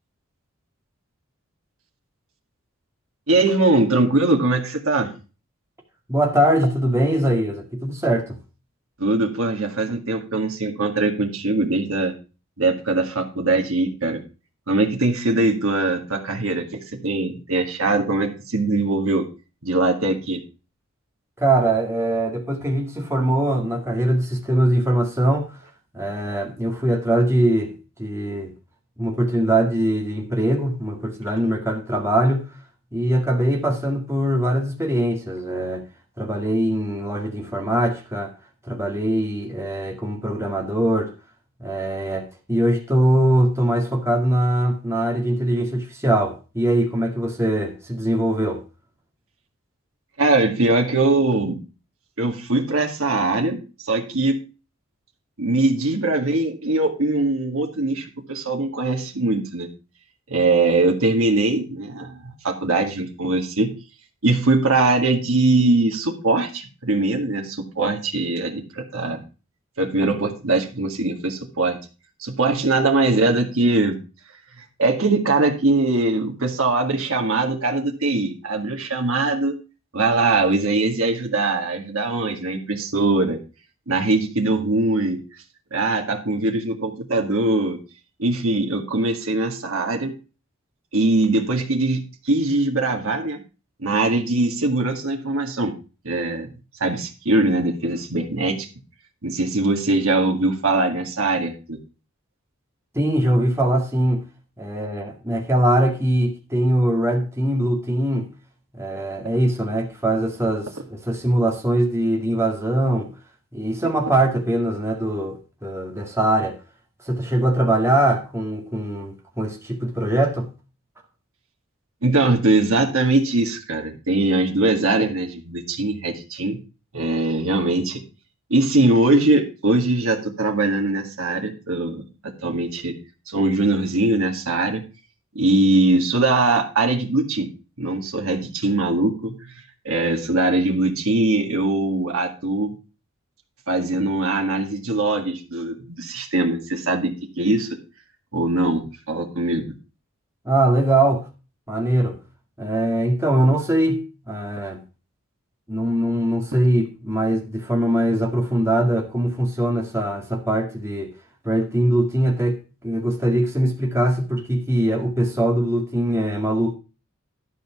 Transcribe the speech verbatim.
E aí, irmão, tranquilo? Como é que você tá? Boa tarde, tudo bem, Isaías? Aqui tudo certo. Tudo, pô, já faz um tempo que eu não se encontro aí contigo, desde a da época da faculdade aí, cara. Como é que tem sido aí tua, tua carreira? O que que você tem, tem achado? Como é que se desenvolveu de lá até aqui? Cara, é, depois que a gente se formou na carreira de sistemas de informação, é, eu fui atrás de, de uma oportunidade de, de emprego, uma oportunidade no mercado de trabalho e acabei passando por várias experiências. É, trabalhei em loja de informática, trabalhei, é, como programador, é, e hoje estou tô, tô mais focado na, na área de inteligência artificial. E aí, como é que você se desenvolveu? Cara, pior que eu, eu fui para essa área, só que me desbravei em, em um outro nicho que o pessoal não conhece muito, né? É, eu terminei, né, a faculdade junto com você e fui para a área de suporte primeiro, né? Suporte ali para estar. Foi a primeira oportunidade que eu consegui, foi suporte. Suporte nada mais é do que. É aquele cara que o pessoal abre chamado, o cara do T I. Abriu o chamado, vai lá, o Isaías ia ajudar. Ajudar onde? Na impressora, na rede que deu ruim. Ah, tá com vírus no computador. Enfim, eu comecei nessa área. E depois que des- quis desbravar, né, na área de segurança da informação, que é cybersecurity, né, defesa cibernética. Não sei se você já ouviu falar nessa área. Sim, já ouvi falar sim. É, naquela área que tem o Red Team, Blue Team, é, é isso, né? Que faz essas, essas simulações de, de invasão. E isso é uma parte apenas, né, do, da- dessa área. Você tá- chegou a trabalhar com, com, com esse tipo de projeto? Então, Arthur, exatamente isso, cara. Tem as duas áreas, né, de Blue Team e Red Team, é, realmente. E sim, hoje, hoje já estou trabalhando nessa área. Tô, atualmente sou um juniorzinho nessa área e sou da área de Blue Team. Não sou Red Team maluco, é, sou da área de Blue Team. Eu atuo fazendo a análise de logs do, do sistema. Você sabe o que que é isso ou não? Fala comigo. Ah, legal, maneiro. É, então, eu não sei. É, Não, não, não sei mais de forma mais aprofundada como funciona essa, essa parte de Red Team, Blue Team. Até eu gostaria que você me explicasse por que, que o pessoal do Blue Team é maluco.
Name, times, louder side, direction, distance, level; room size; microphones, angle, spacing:
voice 1, 3.3-5.1 9.0-12.1 12.6-14.2 14.7-16.7 16.9-19.3 19.6-20.4 50.2-51.6 52.2-54.4 55.4-59.7 60.3-63.7 64.2-69.2 69.8-71.8 72.2-74.0 74.8-79.6 79.9-83.4 83.9-85.2 85.7-87.8 88.2-90.1 90.9-93.4 93.8-95.7 96.0-96.5 96.8-98.7 99.2-101.8 113.8-113.9 122.0-126.6 126.9-128.0 128.5-133.0 133.3-134.8 135.4-137.5 137.8-142.7 143.7-147.7 148.3-149.7, right 2 dB, 75° right, 1.9 m, -21 dB
voice 2, 6.1-8.4 21.4-25.6 25.9-28.5 29.0-32.4 32.9-35.8 36.2-38.3 38.6-41.1 41.6-48.6 102.9-104.2 104.6-108.3 108.7-113.1 113.5-116.6 117.0-120.5 150.4-151.2 151.7-152.2 152.6-154.8 155.7-161.1 161.4-166.7, right 1 dB, 10° right, 2.1 m, -22 dB
12.0 x 5.2 x 5.9 m
head